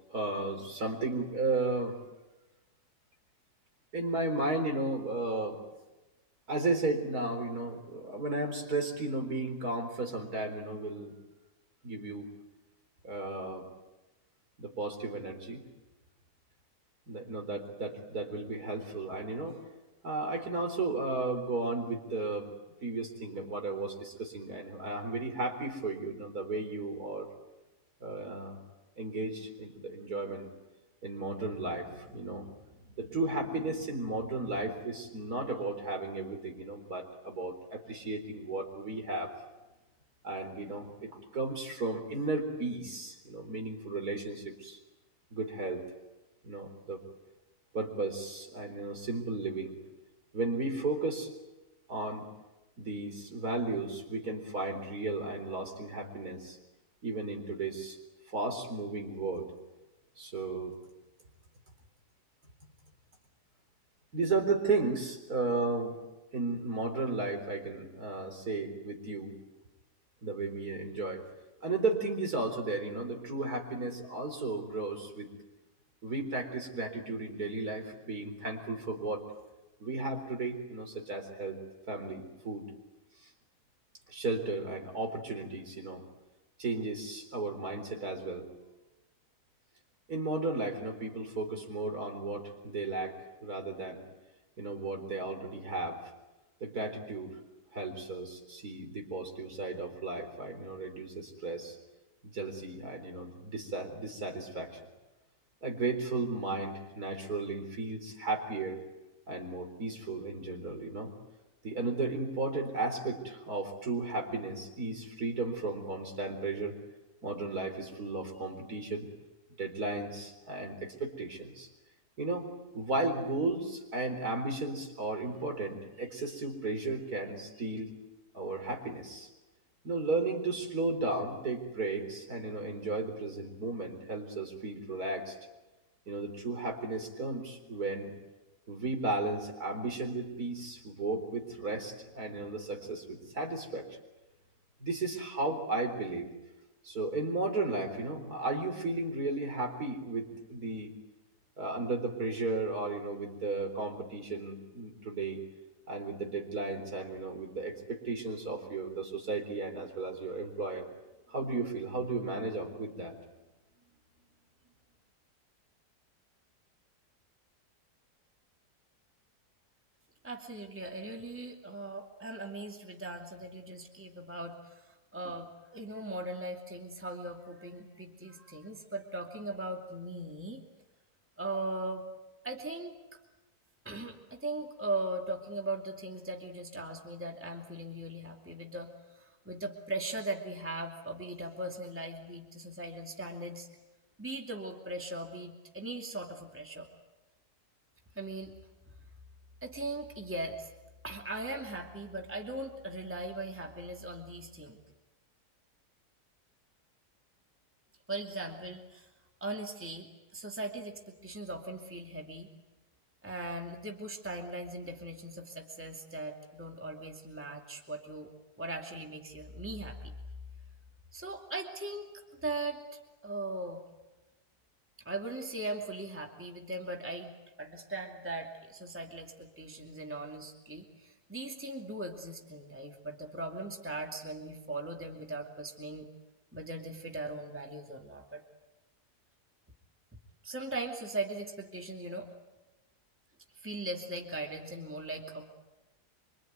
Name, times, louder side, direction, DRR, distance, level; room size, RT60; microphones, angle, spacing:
voice 1, 0.1-2.0 3.9-5.6 6.5-11.2 11.8-12.3 13.0-13.7 14.6-15.6 17.1-19.6 20.0-22.5 22.8-27.3 28.0-28.6 29.0-30.5 31.0-32.5 33.0-39.3 40.2-44.8 45.3-45.8 46.4-47.0 47.7-49.8 50.3-51.3 51.9-52.3 52.8-56.6 57.0-58.0 58.3-59.5 60.2-60.7 64.1-66.0 66.3-69.3 70.2-71.2 71.6-75.3 76.0-79.2 79.8-81.6 81.9-82.7 83.2-83.3 84.1-86.0 86.6-88.5 90.1-93.1 93.4-94.0 94.6-96.0 96.6-97.4 97.7-101.8 102.2-104.8 105.6-108.8 109.3-111.1 111.6-116.8 117.2-119.1 119.6-121.7 122.2-122.5 122.7-127.9 128.3-129.3 129.8-135.3 136.1-138.1 138.7-143.9 144.8-146.3 146.8-150.9 151.6-155.4 155.9-160.9 161.3-163.2, right 2 dB, 65° right, 4 dB, 4.5 m, -34 dB
voice 2, 170.2-180.6 181.4-182.0 182.4-183.2 183.8-193.7 194.2-196.9 198.1-198.6 199.6-200.7 201.0-204.8 208.1-209.1 209.4-212.5 213.2-218.3 218.6-220.1 221.1-222.8 223.2-223.8 225.0-236.1 236.5-238.4 240.4-242.3 243.6-245.5, right 2 dB, 5° right, 2 dB, 2.5 m, -39 dB
25.0 x 25.0 x 9.5 m, 1.1 s
omnidirectional pair, 1.7 m